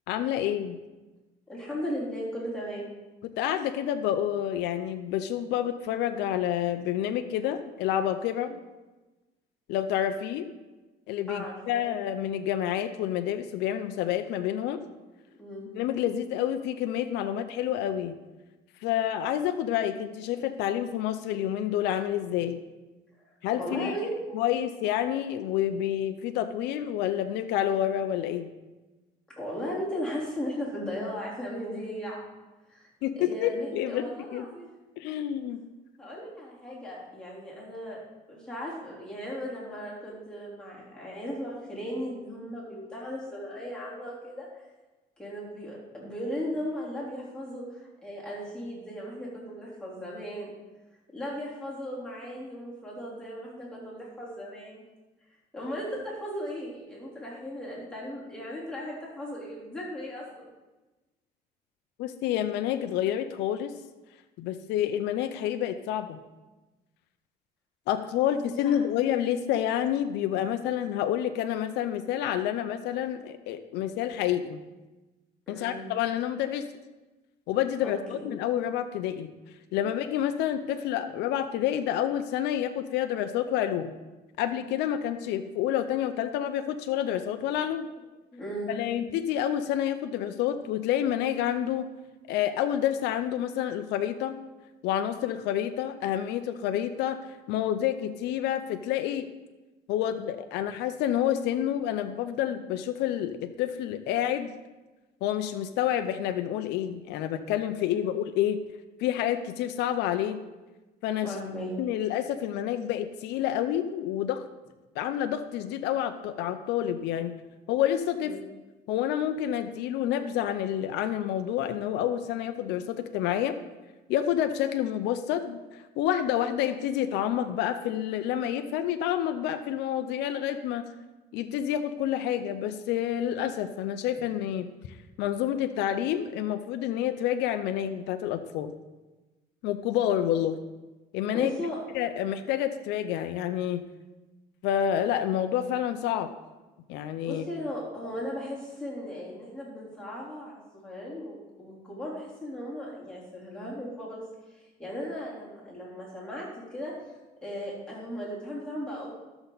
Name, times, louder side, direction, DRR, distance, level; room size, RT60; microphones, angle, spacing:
voice 1, 0.1-0.8 3.2-8.6 9.7-10.5 11.1-14.8 15.8-18.1 18.8-22.6 23.4-23.9 24.3-28.5 33.0-34.5 35.0-35.6 62.0-63.7 64.4-66.2 67.9-74.6 75.5-76.7 77.5-79.3 79.7-83.9 84.4-87.9 88.7-91.9 92.3-94.4 94.8-97.2 97.5-99.3 99.9-104.5 105.2-108.6 109.0-110.4 111.0-111.3 111.8-114.4 115.0-117.3 117.7-118.3 118.9-123.6 124.1-130.8 131.3-134.7 135.2-138.7 139.6-140.6 141.1-141.5 141.9-143.8 144.6-146.3 146.9-147.5, left 11 dB, 90° left, 8 dB, 0.6 m, -28 dB
voice 2, 1.5-2.9 11.3-11.8 15.4-15.7 23.6-24.4 29.4-32.2 32.7-32.9 33.1-34.7 36.0-38.0 38.3-44.6 45.2-50.5 51.1-54.8 55.5-60.5 68.2-68.8 75.5-75.8 77.8-78.3 88.3-88.7 107.9-108.0 111.2-111.7 118.2-118.4 141.3-141.8 147.2-154.2 154.5-156.9 157.4-159.2, equal, 5° left, -7 dB, 3.5 m, -37 dB
12.0 x 6.9 x 4.0 m, 1.1 s
cardioid pair, 110°, 17 cm